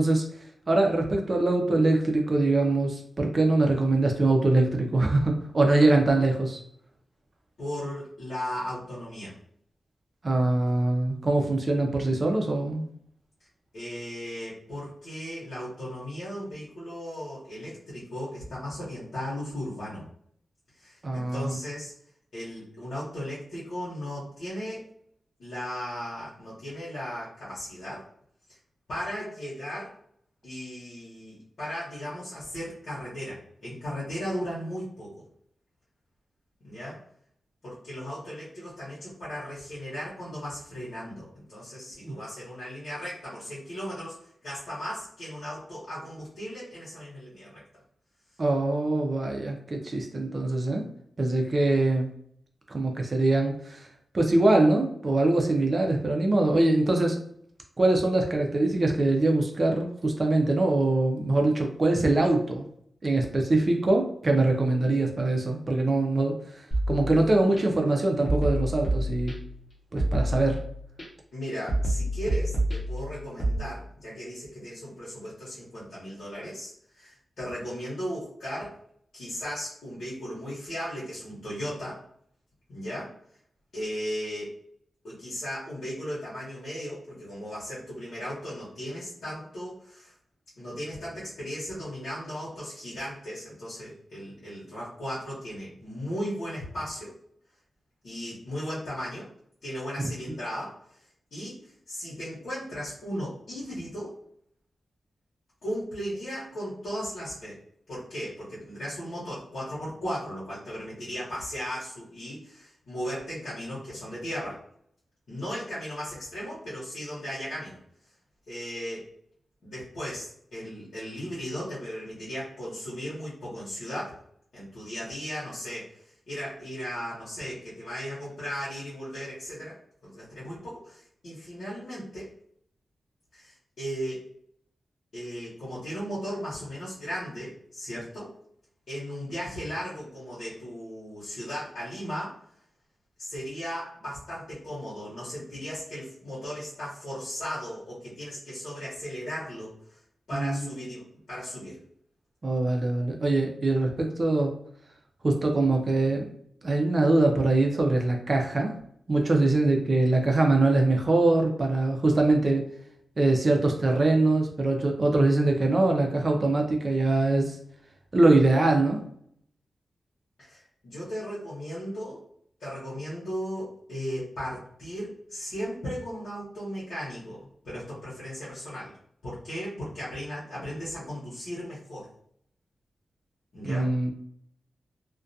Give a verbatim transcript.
Entonces, ahora respecto al auto eléctrico, digamos, ¿por qué no me recomendaste un auto eléctrico? ¿O no llegan tan lejos? por la autonomía. Ah, ¿cómo funcionan por sí solos o...? Eh, porque la autonomía de un vehículo eléctrico está más orientada al uso urbano. Ah, Entonces, el- un auto eléctrico no tiene la, no tiene la capacidad para llegar y para, digamos, hacer carretera. En carretera duran muy poco, ¿ya? Porque los autos eléctricos están hechos para regenerar cuando vas frenando. Entonces, si tú vas en una línea recta por cien kilómetros, gasta más que en un auto a combustible en esa misma línea recta. oh, vaya, qué chiste entonces, ¿eh? Pensé que como que serían, pues igual, ¿no? O algo similares, pero ni modo. Oye, entonces, ¿cuáles son las características que debería buscar justamente, ¿no? O mejor dicho, ¿cuál es el auto en específico que me recomendarías para eso? Porque no, no, como que no tengo mucha información tampoco de los autos y pues para saber. Mira, si quieres, te puedo recomendar, ya que dices que tienes un presupuesto de cincuenta mil dólares, te recomiendo buscar quizás un vehículo muy fiable que es un Toyota, ¿ya? Eh, o quizá un vehículo de tamaño medio, porque como va a ser tu primer auto, no tienes tanto, no tienes tanta experiencia dominando autos gigantes, entonces el, el rav cuatro tiene muy buen espacio y muy buen tamaño, tiene buena cilindrada, y si te encuentras uno híbrido, cumpliría con todas las B. ¿Por qué? Porque tendrías un motor cuatro por cuatro, lo cual te permitiría pasear su- y moverte en caminos que son de tierra. No el camino más extremo, pero sí donde haya camino. Eh, Después, el, el híbrido te permitiría consumir muy poco en ciudad, en tu día a día, no sé, ir a, ir a no sé, que te vayas a comprar, ir y volver, etcétera. Entonces, gastarías muy poco. Y finalmente, eh, eh, como tiene un motor más o menos grande, ¿cierto? En un viaje largo como de tu ciudad a Lima, sería bastante cómodo. No sentirías que el motor está forzado o que tienes que sobreacelerarlo para Mm. subir, y- para subir. Oh, vale, vale. Oye, y respecto, justo como que hay una duda por ahí sobre la caja. Muchos dicen de que la caja manual es mejor para justamente eh, ciertos terrenos, pero ocho- otros dicen de que no, la caja automática ya es lo ideal, ¿no? Yo te recomiendo, te recomiendo eh, partir siempre con un auto mecánico, pero esto es preferencia personal. ¿Por qué? Porque aprena- aprendes a conducir mejor, ¿ya? Mm,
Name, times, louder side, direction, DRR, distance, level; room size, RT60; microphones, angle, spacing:
voice 1, 0.0-6.6 10.2-12.9 21.0-21.6 42.0-42.2 48.4-50.8 51.2-52.1 52.7-53.9 54.1-57.2 57.8-62.7 63.0-66.4 66.9-69.3 69.9-70.6 150.3-150.7 152.4-154.5 155.2-156.2 156.6-158.7 159.1-162.6 163.2-167.6 168.1-169.0 183.6-184.1, right 2 dB, 35° right, 2 dB, 0.4 m, -23 dB
voice 2, 7.6-9.3 13.7-20.0 20.8-21.9 22.3-24.8 25.4-28.0 28.9-29.9 30.4-35.2 36.6-37.0 37.6-47.6 71.3-78.7 79.1-82.0 82.7-83.1 83.7-84.5 85.0-90.1 90.6-97.1 98.0-99.3 99.6-101.0 101.3-104.2 105.6-107.6 107.9-114.6 115.3-117.8 118.5-119.0 119.6-124.2 124.5-125.9 126.3-129.8 130.0-132.3 133.3-134.2 135.1-138.3 138.9-142.3 143.2-150.0 150.3-151.8 170.4-172.2 172.6-178.9 179.2-182.1 183.5-183.9, equal, 70° left, -9 dB, 0.9 m, -36 dB
sound 1, 66.7-67.6 68.3-69.6 70.0-71.0 71.7-73.6, right 1 dB, 30° left, 0.6 m, -28 dB
2.3 x 2.1 x 2.6 m, 0.67 s
wide cardioid pair, 160°, 0 cm